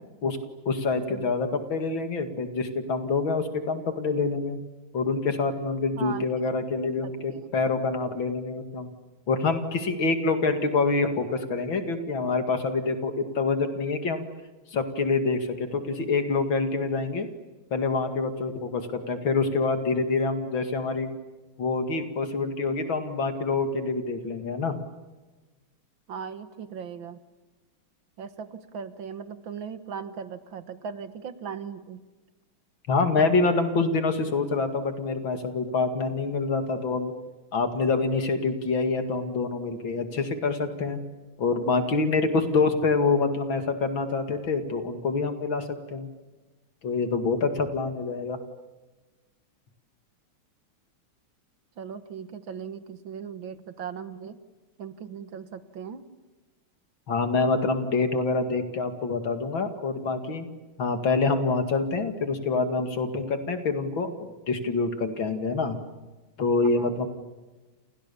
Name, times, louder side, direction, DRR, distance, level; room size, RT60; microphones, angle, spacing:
voice 1, 0.7-4.6 4.9-8.9 9.3-14.3 14.7-17.3 17.7-21.1 21.6-24.8 32.9-37.1 37.5-41.0 41.4-46.1 46.8-48.4 57.1-60.5 60.8-65.8 66.4-67.1, left 3 dB, 70° left, 7 dB, 3.0 m, -26 dB
voice 2, 7.0-7.4 26.1-27.2 28.2-32.0 51.8-54.4 54.8-56.0 66.8-66.9, right 7 dB, 70° right, 11 dB, 2.1 m, -38 dB
29.5 x 29.0 x 7.1 m, 1.2 s
omnidirectional pair, 2.3 m